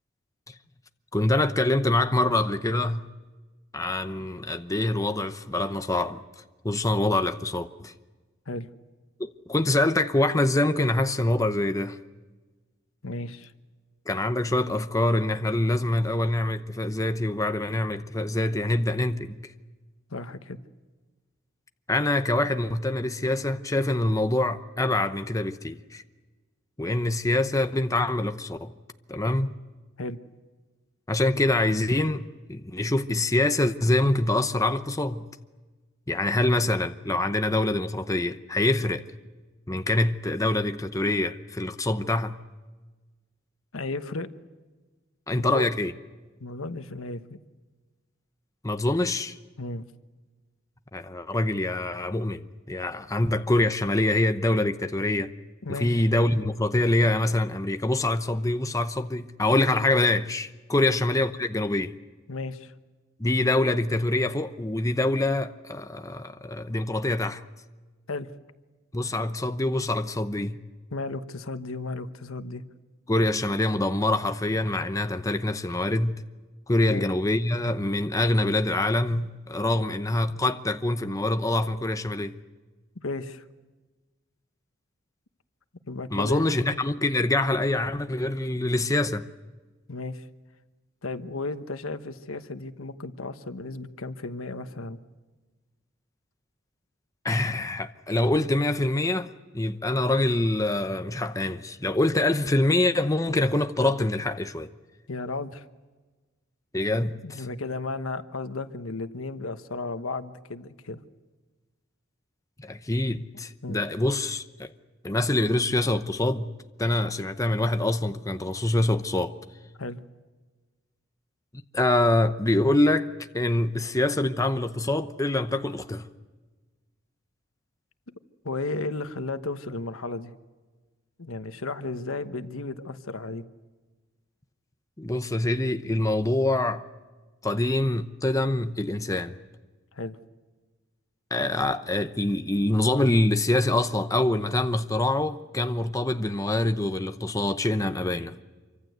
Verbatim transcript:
كنت انا اتكلمت معاك مره قبل كده عن قد ايه الوضع في بلدنا صعب، خصوصا الوضع الاقتصادي. حلو. كنت سالتك هو احنا ازاي ممكن نحسن وضع زي ده. ماشي. كان عندك شويه افكار ان احنا لازم الاول نعمل اكتفاء ذاتي، وبعد ما نعمل اكتفاء ذاتي هنبدا ننتج. صح كده. انا كواحد مهتم بالسياسه شايف ان الموضوع ابعد من كده بكتير، وان السياسه بنت عم الاقتصاد. تمام. حلو. عشان كده عايزين نشوف السياسه ازاي ممكن تاثر على الاقتصاد. يعني هل مثلا لو عندنا دولة ديمقراطية هيفرق من كانت دولة ديكتاتورية في الاقتصاد بتاعها؟ هيفرق. انت رأيك ايه؟ ما اظنش انه هيفرق. ما تظنش؟ مم. آه، راجل يا مؤمن، يا عندك كوريا الشمالية هي الدولة ديكتاتورية، وفي ماشي. دولة ديمقراطية اللي هي مثلا أمريكا. بص على الاقتصاد دي وبص على الاقتصاد دي. أقول لك على حاجة، بلاش كوريا الشمالية وكوريا الجنوبية. ماشي. دي دولة ديكتاتورية فوق، ودي دولة آه، ديمقراطية تحت. حلو. بص على الاقتصاد دي وبص على الاقتصاد دي. ماله اقتصاد دي وماله اقتصاد دي. كوريا الشمالية مدمرة حرفيا مع إنها تمتلك نفس الموارد. كوريا حلو. الجنوبية من أغنى بلاد العالم رغم إنها قد تكون في الموارد أضعف من كوريا الشمالية. ماشي. يبقى ما كده أظنش إن إحنا إيه؟ ممكن نرجعها لأي عامل غير للسياسة. ماشي. طيب وانت شايف السياسة دي ممكن تأثر بنسبة كام في المية مثلا؟ لو قلت مية في المية يبقى أنا راجل آه، مش حقاني. لو قلت ألف في المية ممكن أكون اقتربت من الحق شوية. يا راجل. بجد. يبقى كده معنى قصدك ان الاتنين بيأثروا على بعض كده كده. أكيد. مم. ده بص، الناس اللي بيدرسوا سياسة واقتصاد ده أنا سمعتها من واحد أصلا كان تخصصه سياسة واقتصاد. حلو. آه بيقول لك إن السياسة بتعمل الاقتصاد إن لم تكن أختها. وايه ايه اللي خلاها توصل للمرحلة دي؟ يعني اشرح لي ازاي بت- دي بتأثر عليك. بص يا سيدي، الموضوع قديم قدم الإنسان. حلو. آه آه، النظام السياسي أصلا أول ما تم اختراعه كان مرتبط بالموارد وبالاقتصاد، شئنا أم أبينا.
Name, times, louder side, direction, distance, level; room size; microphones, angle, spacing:
voice 1, 1.1-3.1 3.7-6.2 6.6-7.9 9.5-12.0 14.1-19.5 21.9-26.0 26.8-28.7 29.1-29.6 31.1-35.3 36.1-39.0 39.7-42.4 45.3-45.9 48.6-49.4 50.9-55.3 55.7-61.9 63.2-67.4 68.9-70.6 73.1-76.2 76.7-82.4 86.1-89.3 97.2-104.7 106.7-107.4 112.6-114.7 115.0-116.5 116.8-119.3 121.7-123.1 123.3-126.1 135.0-136.8 137.4-139.4 141.3-148.3, left 2 dB, 15° left, 0.8 m, -25 dB
voice 2, 13.0-13.5 20.1-20.6 30.0-30.2 43.7-44.3 45.4-45.7 46.4-47.4 49.6-49.9 55.6-56.0 60.8-61.0 62.3-62.7 68.1-68.3 70.9-72.6 76.9-77.1 82.9-83.4 85.9-86.5 89.9-90.3 91.0-95.0 105.1-105.6 107.2-111.0 113.6-113.8 119.8-120.0 128.4-130.3 131.2-133.4 139.9-140.2, left 3 dB, 90° left, 1.2 m, -34 dB
26.5 x 24.5 x 8.1 m
head